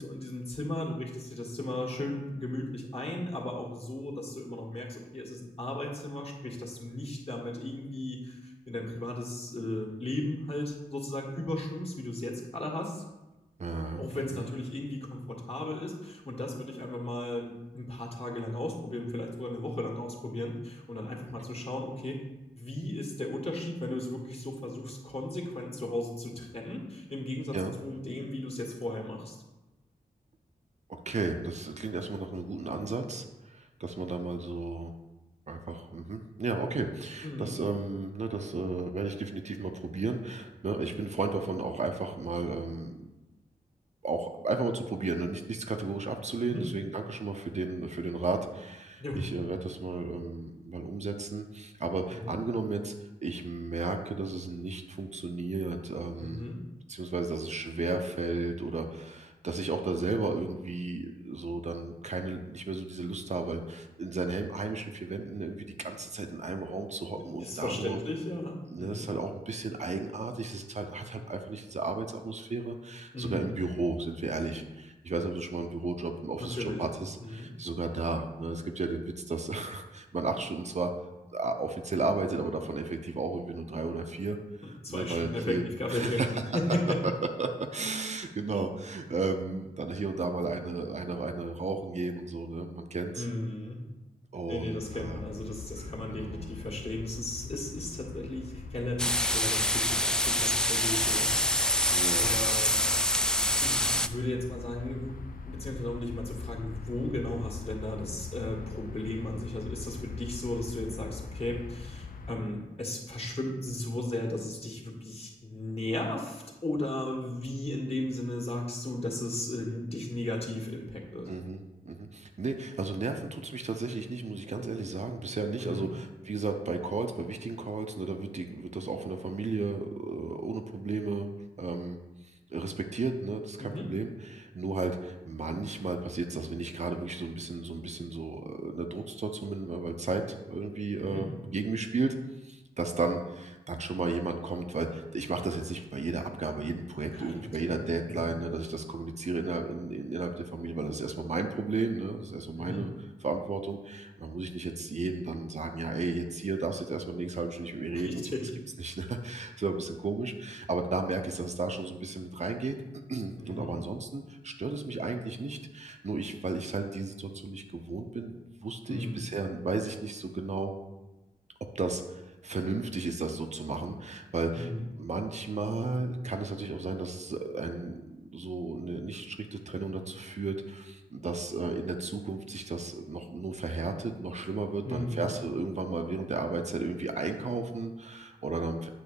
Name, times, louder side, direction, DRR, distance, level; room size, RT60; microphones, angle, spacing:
voice 1, 0.0-13.0 14.0-22.2 22.5-29.4 37.2-37.5 46.5-46.6 49.0-49.3 52.1-52.4 56.2-56.6 67.4-69.1 73.1-73.5 76.4-76.8 77.2-77.5 84.6-87.0 93.1-93.8 94.5-101.9 102.2-102.8 103.6-105.2 105.5-121.3 125.6-125.9 133.6-133.8 141.0-141.2 147.1-147.8 148.1-148.3 152.6-152.8 157.9-158.5 163.4-163.7 168.9-169.2 174.6-174.9 184.8-185.3, left 1 dB, 40° left, -1 dB, 1.8 m, -35 dB
voice 2, 13.6-14.5 27.5-27.7 31.1-34.9 35.5-42.9 44.0-52.9 53.2-56.4 56.9-68.0 68.7-80.9 81.3-86.4 87.0-87.1 87.4-93.2 94.3-95.2 95.8-96.5 101.9-102.4 121.3-131.3 131.6-132.0 132.5-140.2 140.5-142.1 142.4-152.9 153.2-158.3 158.8-162.7 163.1-168.4 168.6-170.7 171.7-174.7 175.0-188.9, right 3 dB, 45° right, 6 dB, 0.7 m, -34 dB
sound 1, 94.8-112.3, left 5 dB, 65° left, 0.6 m, -42 dB
sound 2, 99.0-104.1, left 1 dB, 5° left, 0.4 m, -26 dB
8.6 x 3.8 x 6.9 m, 1.0 s
wide cardioid pair, 125°, 16 cm